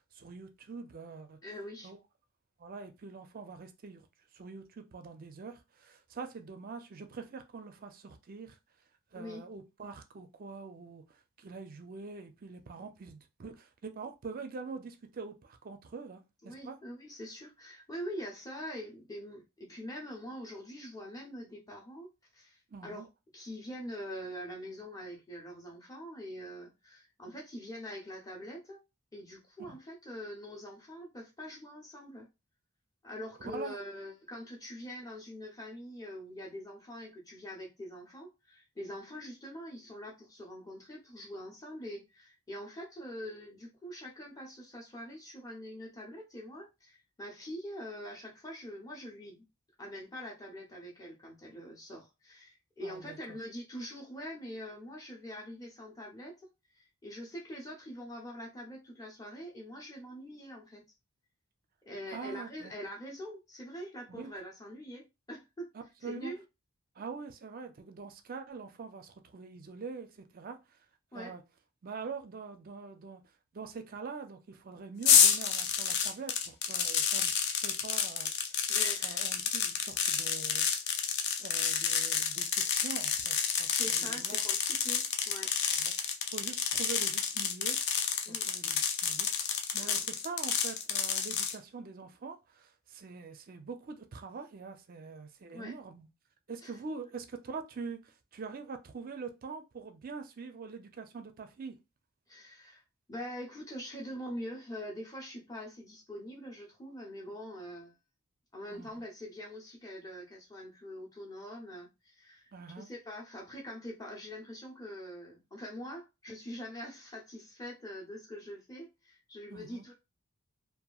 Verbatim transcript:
sur YouTube, heu, Heu, oui. donc voilà et puis l'enfant va rester yourtu sur YouTube pendant des heures. Ça, c'est dommage. Je préfère qu'on le fasse sortir, heu, Oui. au parc ou quoi, ou qu'il aille jouer et puis les parents puissent d peu les parents peuvent également discuter au parc entre eux, hein, n'est-ce Oui, pas? oui, oui, c'est sûr. Oui, oui, il y a ça et et mmh et puis même, moi, aujourd'hui, je vois même des parents, Mmh mh. alors qui viennent, heu, à la maison avec leurs enfants et heu, en fait, ils viennent avec la tablette et du coup, en Mmh. fait, heu, nos enfants peuvent pas jouer ensemble. Alors que, Voilà. heu, quand tu viens dans une famille, heu, où il y a des enfants et que tu viens avec tes enfants, les enfants, justement, ils sont là pour se rencontrer, pour jouer ensemble et et en fait, heu, du coup, chacun passe sa soirée sur un une tablette et moi, ma fille, heu, à chaque fois, je moi, je lui amène pas la tablette avec elle quand elle, heu, sort et en Ah fait, elle me d'accord. dit toujours: «Ouais, mais heu, moi, je vais arriver sans tablette et je sais que les autres, ils vont avoir la tablette toute la soirée et moi, je vais m'ennuyer, en fait». Et elle a Ah rai elle d'accord. a raison, c'est vrai, la pauvre, Oui. elle va s'ennuyer. C'est Absolument. nul. Ah ouais, c'est vrai, donc dans ce cas, l'enfant va se retrouver isolé et cetera. Heu, Ouais. bah, alors dans dans dans dans ces cas-là, donc il faudrait mieux donner à l'enfant la tablette pour que ça ne crée pas, heu Mais heu, aussi une sorte de, heu, de de question en fait, parce que c'est ça, c'est là compliqué. Ouais. ouais, faut juste trouver le juste milieu, faut Mmh. trouver le juste milieu. Mais c'est ça en fait, heu, l'éducation des enfants, c'est c'est beaucoup de travail, hein, c'est c'est Ouais. énorme. Est-ce que vous est-ce que toi tu tu arrives à trouver le temps pour bien suivre l'éducation de ta fille? Bah, écoute, je fais de mon mieux. Heu, des fois, je suis pas assez disponible, je trouve, mais bon, heu, en même temps, Mmh. bah, c'est bien aussi qu'elle, heu, qu'elle soit un peu autonome. Hein Je hein. sais pas. Enfin, après, quand tu es pas j'ai l'impression que enfin, moi, je suis jamais satisfaite, heu, de ce que je fais. Je me Mmh dis mh. tou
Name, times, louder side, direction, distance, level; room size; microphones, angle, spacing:
voice 1, 0.1-1.4 1.8-2.0 2.6-4.1 4.3-8.6 9.1-11.0 11.4-16.8 22.7-23.1 29.7-29.8 33.4-33.8 52.8-53.4 62.1-62.7 64.1-64.3 66.0-66.4 67.0-70.8 71.1-71.4 71.8-78.6 79.0-80.7 81.4-84.4 85.8-85.9 86.3-87.8 88.3-96.1 96.5-101.8 108.7-109.0 112.5-112.9 119.5-119.8, right 4 dB, 40° right, 0.4 m, -44 dB
voice 2, 1.4-1.9 9.1-9.4 16.4-23.1 23.3-28.8 29.1-32.3 33.0-49.5 49.8-60.8 61.8-65.7 66.0-66.4 71.1-71.3 78.7-79.3 83.6-85.5 88.2-88.5 89.8-90.0 95.5-95.7 96.6-96.7 102.3-102.8 103.1-107.9 108.5-112.5 112.8-119.9, equal, 15° left, 0.7 m, -44 dB
sound 1, 75.0-91.5, left 7 dB, 50° left, 0.4 m, -29 dB
2.8 x 2.4 x 2.3 m
head